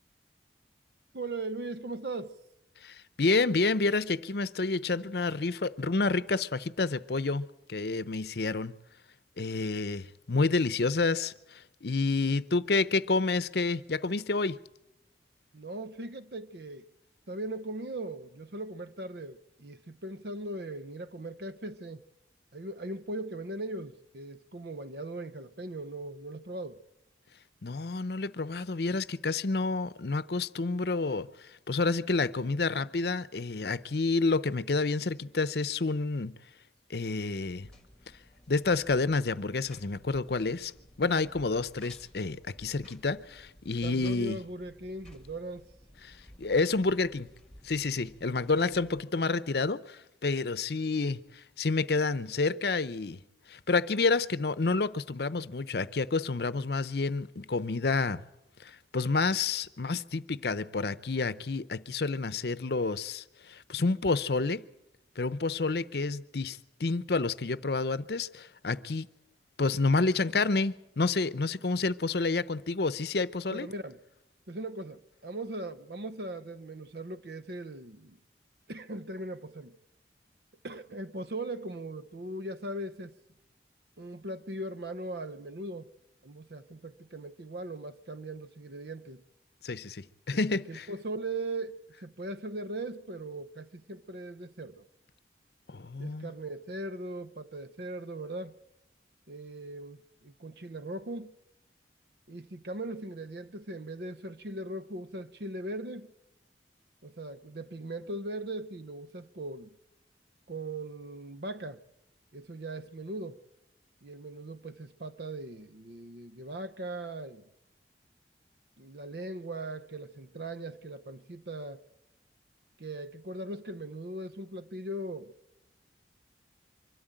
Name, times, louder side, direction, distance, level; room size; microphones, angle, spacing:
voice 1, 1.1-2.3 15.5-16.9 17.3-22.0 22.5-26.8 43.8-45.6 73.5-74.0 74.5-78.2 78.7-79.8 80.6-83.1 84.0-85.9 86.2-89.2 90.5-94.9 96.0-98.5 99.3-101.3 102.3-106.1 107.0-109.8 110.5-111.8 112.3-113.4 114.0-117.4 118.8-121.8 122.8-125.3, right 2 dB, 60° right, 0.8 m, -39 dB
voice 2, 2.8-8.7 9.4-14.6 27.6-31.3 31.7-36.4 36.9-37.7 38.5-40.7 41.0-44.4 46.0-47.3 47.6-51.2 51.6-53.2 53.5-58.2 58.6-64.6 65.2-69.1 69.6-73.7 89.6-90.9 95.7-96.3, left 3 dB, 60° left, 0.7 m, -29 dB
Engine, 37.4-49.0, left 1 dB, 5° left, 2.4 m, -55 dB
24.5 x 13.0 x 8.8 m
head